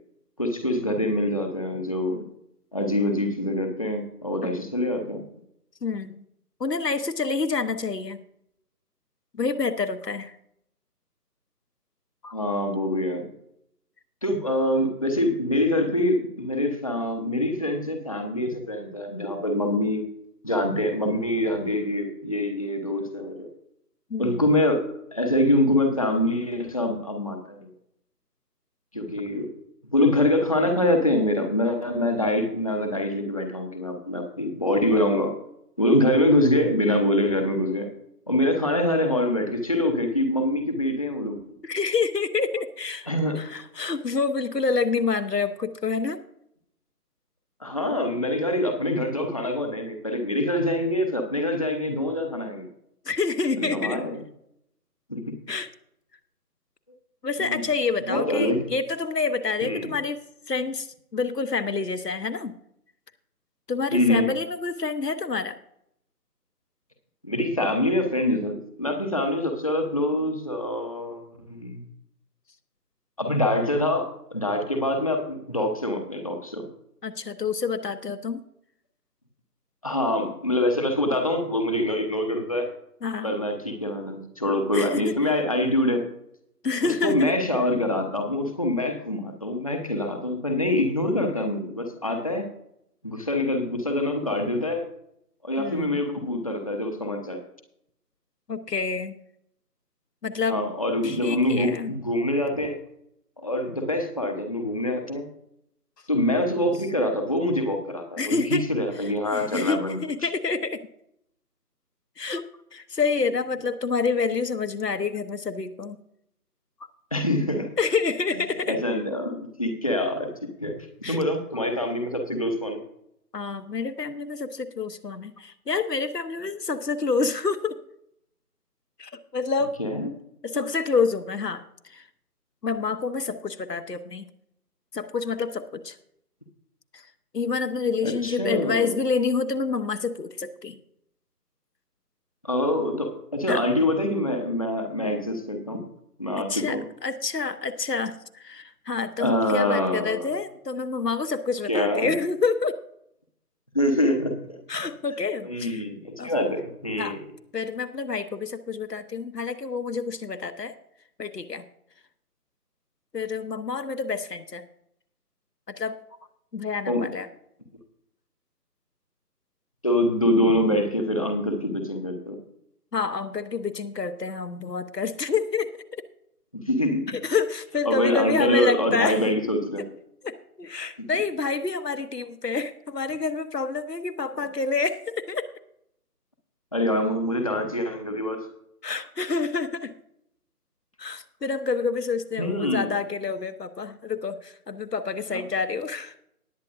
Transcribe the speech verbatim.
कुछ-कुछ गधे मिल जाते हैं जो अजीब-अजीब चीज़ें करते हैं और वो लाइफ से चले जाते हैं। हुँ। उन्हें लाइफ से चले ही जाना चाहिए, वही बेहतर होता है। हाँ, वो भी है। तो अ, वैसे मेरे घर पे मेरे फै मेरी फ्रेंड्स हैं, फैमिली ऐसे फ्रेंड्स हैं जहाँ पर मम्मी जानते हैं मम्मी जानती है कि ये ये दोस्त है मेरे। उनको हुँ। मैं ऐसा है कि उनको मैं फैमिली जैसा अब मानता नहीं, क्योंकि वो लोग घर का खाना खा जाते हैं मेरा। मैं मैं डाइट मैं अगर डाइट लेके बैठा हूँ कि मैं मैं अपनी बॉडी बनाऊँगा, वो लोग घर में घुस गए, बिना बोले घर में घुस गए और मेरा खाना खा रहे हैं हॉल में बैठ के चिल होके कि मम्मी के बेटे हैं वो लोग। वो बिल्कुल अलग नहीं मान रहे अब खुद को, है ना? हाँ, मैंने कहा कि अपने घर जाओ खाना खाओ, नहीं, नहीं पहले मेरे घर जाएँगे फिर अपने घर जाएँगे, दोनों जगह खाना खाएँगे। मैंने कहा वाह यार! वैसे अच्छा ये बताओ बहुत कि अलग ये तो तुमने ये बता दिया कि हुँ। तुम्हारी फ्रेंड्स बिल्कुल फैमिली जैसा है, है ना? तुम्हारी हुँ, फैमिली हुँ। में कोई फ्रेंड है तुम्हारा? मेरी फैमिली में फ्रेंड है सर। मैं अपनी फैमिली में सबसे ज़्यादा क्लोज़ अ, अपने डैड से था, डैड के बाद मैं अप डॉग से हूँ, अपने डॉग से हूँ। अच्छा, तो उसे बताते हो तुम? हाँ, मतलब ऐसे मैं उसको बताता हूँ, वो मुझे इग्नो इग्नोर करता है, पर हाँ। मैं ठीक है, मैंने छोड़ो कोई बात नहीं, इसमें मेरा एटीट्यूड है। उसको मैं शावर कराता हूँ, उसको मैं घुमाता हूँ, मैं खिलाता हूँ, पर नहीं इग्नोर करता है मुझे, बस आता है, गुस्सा निकल गुस्सा करना तो काट देता है और या फिर मैं मेरे हुँ। ऊपर कूदता रहता है जब उसका मन चाहे। ओके, मतलब हाँ, और जब हम ठीक लोग ही है। घू घूमने जाते हैं और द बेस्ट पार्ट जब हम लोग घूमने जाते हैं, तो मैं उसे वॉक नहीं कराता, वो मुझे वॉक कराता है, मुझे खींच के ले जाता है कि हाँ, चलना है अपन को। सही है ना, मतलब तुम्हारी वैल्यू समझ में आ रही है घर में सभी को। ऐसा न ठीक है यार, ठीक है। तुम बताओ तुम्हारी फैमिली में सबसे क्लोज़ कौन है? अ, मेरे फैमिली में सबसे क्लोज़ कौन है? यार मेरे फैमिली में सबसे क्लोज़ मतलब क्या है? सबसे क्लोज़ हूँ मैं, हाँ। मैं माँ को मैं सब कुछ बताती हूँ अपनी, सब कुछ मतलब सब कुछ। इवन अपने रिलेशनशिप अच्छा। एडवाइस भी लेनी हो तो मैं मम्मा से पूछ सकती। ओह! तो अच्छा आंटी को पता है कि मैं मैं मैं एक्ज़िस्ट करता हूँ? मैं आ अच्छा, चुका हूँ। अच्छा, अच्छा। हाँ, तो अ, हम क्या बात कर रहे थे? तो मैं मम्मा को सब कुछ क्या? बताती हूँ। ओके। हुँ, अच्छी अ, बात है। हाँ, हुँ। फिर मैं अपने भाई को भी सब कुछ बताती हूँ, हालाँकि वो मुझे कुछ नहीं बताता है, पर ठीक है। फिर मम्मा और मैं तो बेस्ट फ्रेंड्स हैं, मतलब भयानक तुम वाला। तो दो दोनों बैठ के फिर अंकल की बिचिंग करते हो। हाँ, अंकल की बिचिंग करते हैं हम, बहुत करते हैं। फिर और वही कभी-कभी हमें अंकल और और लगता भाई है। बैठ के सोच रहे हैं। नहीं, भाई भी हमारी टीम पे है। हमारे घर में प्रॉब्लम ये है कि पापा अकेले हैं। अरे यार! मु मुझे जाना चाहिए अंकल के पास। फिर हम कभी-कभी सोचते हैं, ओह! ज़्यादा हुँ। अकेले हो गए पापा, रुको अब मैं पापा के साइड जा रही हूँ।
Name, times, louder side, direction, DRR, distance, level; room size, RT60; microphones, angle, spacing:
voice 1, 0.4-2.2 2.7-5.2 12.3-13.3 14.2-20.0 20.4-23.5 24.2-24.8 25.1-27.7 28.9-29.5 29.9-35.3 35.8-37.9 38.3-41.4 43.1-43.4 47.6-52.7 53.5-54.2 55.1-55.2 57.4-57.6 58.1-58.6 59.6-59.9 63.9-64.3 67.2-71.8 73.2-76.7 79.8-82.7 83.2-86.1 86.8-92.4 93.0-94.9 95.4-97.4 100.5-102.7 103.4-105.3 106.1-110.0 117.1-117.7 118.7-120.3 120.6-120.7 121.0-122.8 129.8-130.1 130.5-130.7 138.0-138.9 142.4-145.8 146.2-146.8 149.2-150.3 151.7-152.1 153.7-154.6 155.4-157.2 166.9-167.1 169.8-172.4 176.7-177.1 177.8-179.8 181.0-181.1 186.7-188.4 192.4-192.9 195.3-195.4, left 1 dB, 20° left, 3 dB, 0.8 m, -25 dB
voice 2, 5.8-6.2 6.6-8.2 9.3-10.4 12.2-12.4 24.1-24.5 41.6-43.1 43.4-46.2 53.1-54.0 55.5-55.7 57.2-60.2 60.5-60.9 61.1-62.5 63.7-65.6 77.0-78.4 83.0-83.3 84.7-85.3 86.6-87.3 95.6-96.0 98.5-99.1 100.2-100.6 101.0-101.9 108.2-108.6 109.3-110.8 112.2-112.4 112.7-116.0 117.8-118.8 121.0-121.2 121.5-121.6 123.3-127.8 129.0-129.8 130.4-132.0 132.6-134.3 134.9-135.9 136.9-137.1 137.3-140.8 143.5-143.6 146.5-152.8 154.7-155.8 156.2-156.3 157.0-157.2 157.5-160.7 161.2-161.6 163.1-164.6 165.7-166.0 166.5-167.3 172.9-176.0 177.1-179.2 180.2-185.5 188.8-189.9 191.0-196.1, left 4 dB, 80° left, 9 dB, 1.2 m, -28 dB
19.0 x 8.3 x 2.5 m, 0.73 s
figure-of-eight pair, 165°, 48 cm